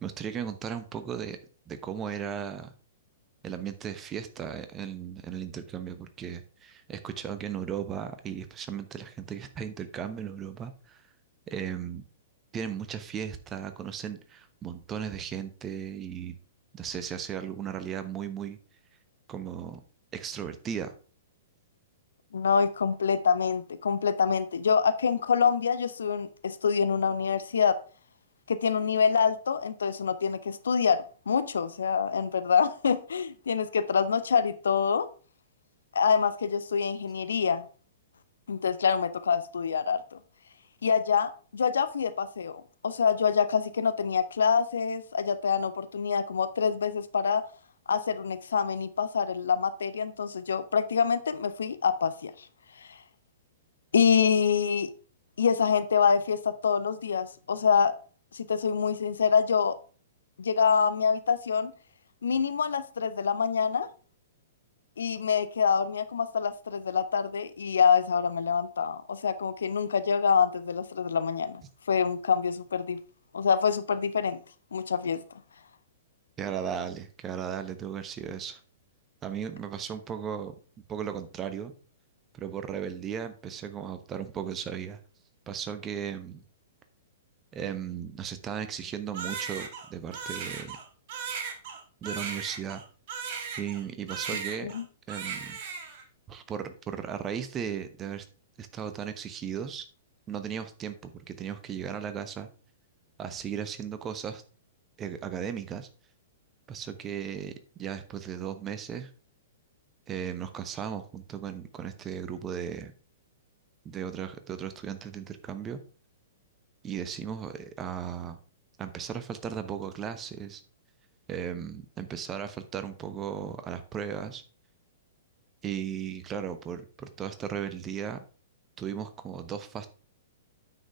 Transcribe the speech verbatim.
Me gustaría que me contaras un poco de, de cómo era el ambiente de fiesta en, en el intercambio, porque he escuchado que en Europa, y especialmente la gente que está de intercambio en Europa, em, tienen mucha fiesta, conocen montones de gente y no sé, se hace alguna realidad muy, muy como extrovertida. No, y completamente, completamente. Yo acá en Colombia, yo estuve en- estudio en una universidad que tiene un nivel alto, entonces uno tiene que estudiar mucho, o sea, en verdad, tienes que trasnochar y todo. Además que yo estudié ingeniería, entonces claro, me tocaba estudiar harto. Y allá, yo allá fui de paseo, o sea, yo allá casi que no tenía clases, allá te dan oportunidad como tres veces para hacer un examen y pasar en la materia, entonces yo prácticamente me fui a pasear. Y, y esa gente va de fiesta todos los días. O sea, si te soy muy sincera, yo llegaba a mi habitación mínimo a las tres de la mañana y me quedaba dormida como hasta las tres de la tarde y a esa hora me levantaba. O sea, como que nunca llegaba antes de las tres de la mañana. Fue un cambio súper, di- o sea, fue súper diferente, mucha fiesta. Qué agradable, qué agradable tuvo que haber sido eso. A mí me pasó un poco, un poco lo contrario, pero por rebeldía empecé como a adoptar un poco esa vida. Pasó que em, nos estaban exigiendo mucho de parte de, de la universidad y, y pasó que em, por, por a raíz de, de haber estado tan exigidos, no teníamos tiempo porque teníamos que llegar a la casa a seguir haciendo cosas eh, académicas. Pasó que ya después de dos meses eh, nos casamos junto con, con este grupo de, de, otros de otros estudiantes de intercambio y decidimos eh, a, a empezar a faltar de a poco a clases, em, a empezar a faltar un poco a las pruebas y claro, por, por toda esta rebeldía tuvimos como dos, fas-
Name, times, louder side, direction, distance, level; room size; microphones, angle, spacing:
voice 1, 0.0-1.4 1.7-2.7 3.4-11.0 11.5-12.0 12.5-16.3 16.7-18.6 19.3-19.8 20.1-20.9 76.4-78.6 79.2-80.5 80.9-81.7 82.3-85.0 85.5-86.4 87.5-90.8 92.0-92.8 93.6-94.7 95.1-95.6 96.3-98.2 98.6-99.9 100.3-102.5 103.2-104.4 105.0-105.9 106.7-109.1 110.1-112.9 113.8-115.8 116.8-118.4 118.8-120.6 121.3-124.4 125.6-128.2 128.8-129.9, right 8 dB, 20° right, 1.0 m, -36 dB
voice 2, 22.3-27.8 28.5-35.1 35.9-37.6 38.5-40.2 40.8-47.4 47.9-52.5 52.8-53.0 53.9-54.9 55.4-57.9 58.3-59.8 60.4-61.7 62.2-63.9 65.0-71.6 71.9-73.0 73.3-74.4 74.7-75.2 94.6-94.8, left 6 dB, 65° left, 0.7 m, -26 dB
Crying sobbing, 89.1-93.8 94.1-94.8 95.1-96.0, right 6 dB, 45° right, 1.7 m, -37 dB
9.1 x 6.5 x 3.5 m
figure-of-eight pair, 110°, 0 cm